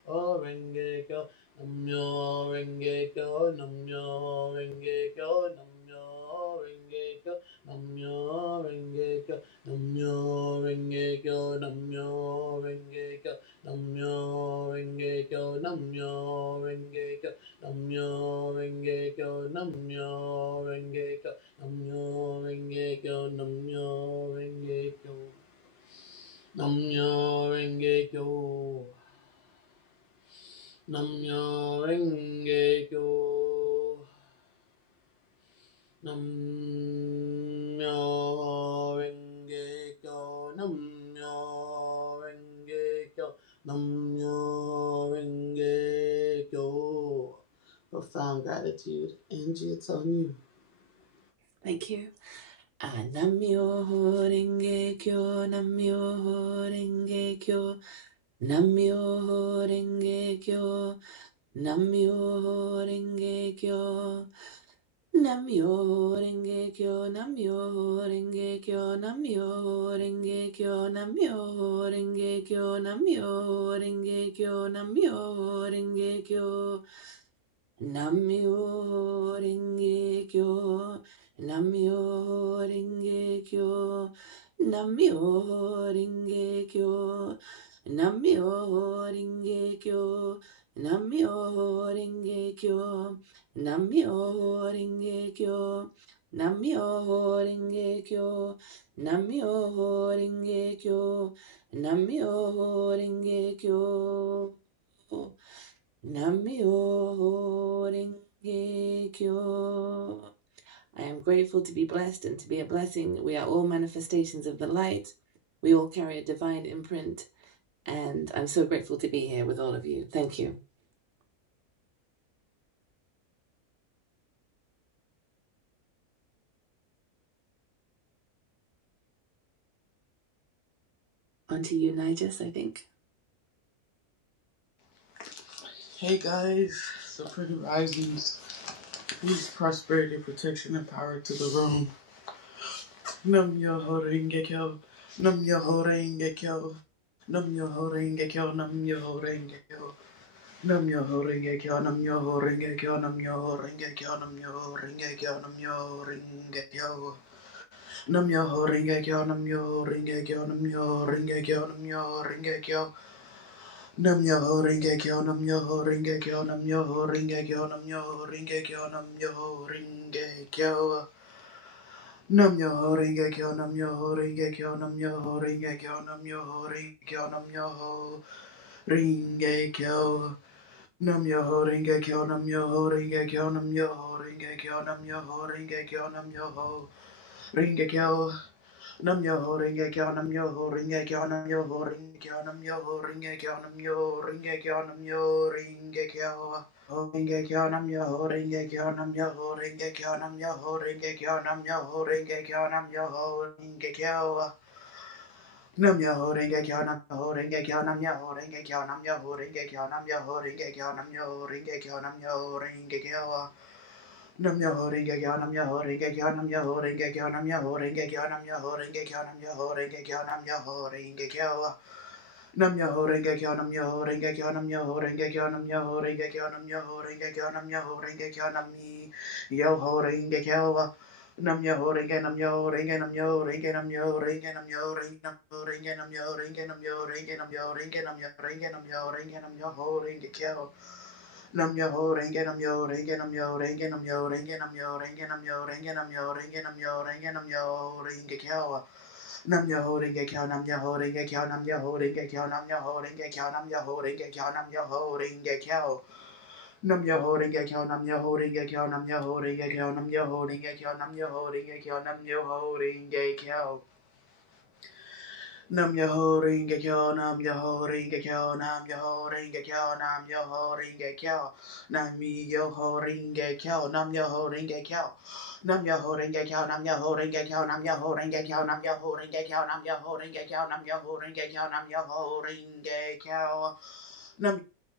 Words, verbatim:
Oh Renge Kyo, Namyo Renge Kyo, Namyo Renge Kyo, Namyo Renge Kyo, Namyo Renge Kyo, Namyo Renge Kyo, Namyo Renge Kyo, Namyo Renge Kyo, Namyo Renge Kyo, Namyo Renge Kyo, Namyo Renge Kyo, Namyo Renge Kyo, Namyo Renge Kyo, Namyo Renge Kyo. Namyo Renge Kyo, Namyo Renge Kyo, Namyo Renge Kyo, Namyo Renge Kyo. Profound gratitude. Angie, it's on you. Thank you. Namyo Renge Kyo, Namyo Renge Kyo, Namyo Renge Kyo, Namyo Renge Kyo, Namyo Renge Kyo, Namyo Renge Kyo, Namyo Renge Kyo, Namyo Renge Kyo, Namyo Renge Kyo, Namyo Renge Kyo, Namyo Renge Kyo, Namyo Renge Kyo, Namyo Renge Kyo, Namyo Renge Kyo, Namyo Renge Kyo, Namyo Renge Kyo, Namyo Renge Kyo, Namyo Renge Kyo, Namyo Renge Kyo, Namyo Renge Kyo. I am grateful to be blessed and to be a blessing. We are all manifestations of the light. We all carry a divine imprint. And I'm so grateful to be here with all of you. Thank you. On to you, Nigel, I think. Hey guys, Supreme Risings. Peace, prosperity, protection, and power to the room. Nam Myoho Renge Kyo, Nam Myoho Renge Kyo, Nam Myoho Renge Kyo, Nam Myoho Renge Kyo, Nam Myoho Renge Kyo, Nam Myoho Renge Kyo, Nam Myoho Renge Kyo, Nam Myoho Renge Kyo, Nam Myoho Renge Kyo, Nam Myoho Renge Kyo, Nam Myoho Renge Kyo, Nam Myoho Renge Kyo, Nam Myoho Renge Kyo. Nam Myoho Renge Kyo, Nam Myoho Renge Kyo, Nam Myoho Renge Kyo, Nam Myoho Renge Kyo, Nam Myoho Renge Kyo. Nam Myoho Renge Kyo, Nam Myoho Renge Kyo, Nam Myoho Renge Kyo, Nam Myoho Renge Kyo, Nam Myoho Renge Kyo. Nam Myoho Renge Kyo, Nam Myoho Renge Kyo, Nam Myoho Renge Kyo, Nam Myoho Renge Kyo, Nam Myoho Renge Kyo. Nam Myoho Renge Kyo, Nam Myoho Renge Kyo, Nam Myoho Renge Kyo, Nam Myoho Renge Kyo, Nam Myoho Renge Kyo, Nam Myoho Renge Kyo. Renge Kyo, Nam Myoho Renge Kyo, Nam Myoho Renge Kyo, Nam Myoho Renge Kyo, Nam Myoho Renge Kyo, Nam Myoho Renge Kyo. Nam Myoho Renge Kyo, Nam Myoho Renge Kyo, Nam Myoho Renge Kyo, Nam Myoho Renge Kyo, Nam Myoho Renge Kyo, Nam Myoho Renge Kyo, Nam Myoho Renge Kyo. Nam Myoho Renge Kyo, Nam Myoho Renge Kyo, Nam Myoho Renge Kyo, Nam Myoho Renge Kyo, Nam Myoho Renge Kyo, Nam Myoho Renge Kyo, Nam Myoho Renge Kyo. Nam Myoho Renge Kyo, Nam Myoho Renge Kyo, Nam Myoho Renge Kyo, Nam Myoho Renge Kyo, Nam Myoho Renge Kyo, Nam Myoho Renge Kyo, Nam Myoho Renge Kyo. Nam Myoho Renge, Nam Myoho Renge, Nam Myoho Renge, Nam Myoho Renge, Nam Myoho Renge, Nam Myoho Renge, Nam Myoho Renge, Nam Myoho Renge, Nam Myoho Renge, Nam Myoho Renge, Nam Myoho Renge Kyo. Nam Myoho Renge, Nam Myoho Renge, Nam Myoho Renge, Nam Myoho Renge, Nam Myoho Renge, Nam Myoho Renge, Nam Myoho Renge, Nam Myoho Renge, Nam Myoho Renge Kyo. Nam Myoho Renge Kyo, Nam Myoho Renge Kyo, Nam Myoho Renge Kyo, Nam Myoho Renge Kyo, Nam Myoho Renge Kyo, Nam Myoho Renge Kyo. Nam Myoho Renge Kyo, Nam Myoho Renge Kyo, Nam Myoho Renge Kyo, Nam Myoho Renge Kyo, Nam Myoho Renge Kyo, Nam Myoho Renge Kyo. Nam Myoho Renge Kyo, Nam Myoho Renge Kyo, Nam Myoho Renge Kyo, Nam Myoho Renge Kyo, Nam Myoho Renge Kyo, Nam Myoho Renge Kyo. Nam Myoho Renge Kyo, Nam Myoho Renge Kyo, Nam Myoho Renge Kyo, Nam Myoho Renge Kyo, Nam Myoho Renge Kyo, Nam Myoho Renge Kyo, Nam Myoho Renge Kyo, Nam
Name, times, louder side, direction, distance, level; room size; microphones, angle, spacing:
voice 1, 0.0-1.2 1.6-21.3 21.6-25.3 25.8-28.9 30.3-34.1 36.0-43.3 43.6-47.4 47.9-50.4, left 6 dB, 45° left, 1.0 m, -32 dB
voice 2, 51.6-52.5 52.8-58.1 58.4-61.3 61.5-64.6 65.1-77.2 77.8-81.0 81.4-90.4 90.8-93.2 93.5-95.9 96.3-104.6 105.1-105.7 106.0-110.3 110.7-115.0 115.6-117.1 117.9-120.6 131.5-132.7, right 7 dB, 55° right, 0.9 m, -29 dB
voice 3, 135.2-146.8 147.3-263.8 264.8-284.6, left 4 dB, 80° left, 1.4 m, -30 dB
4.0 x 3.2 x 3.7 m
omnidirectional pair, 1.6 m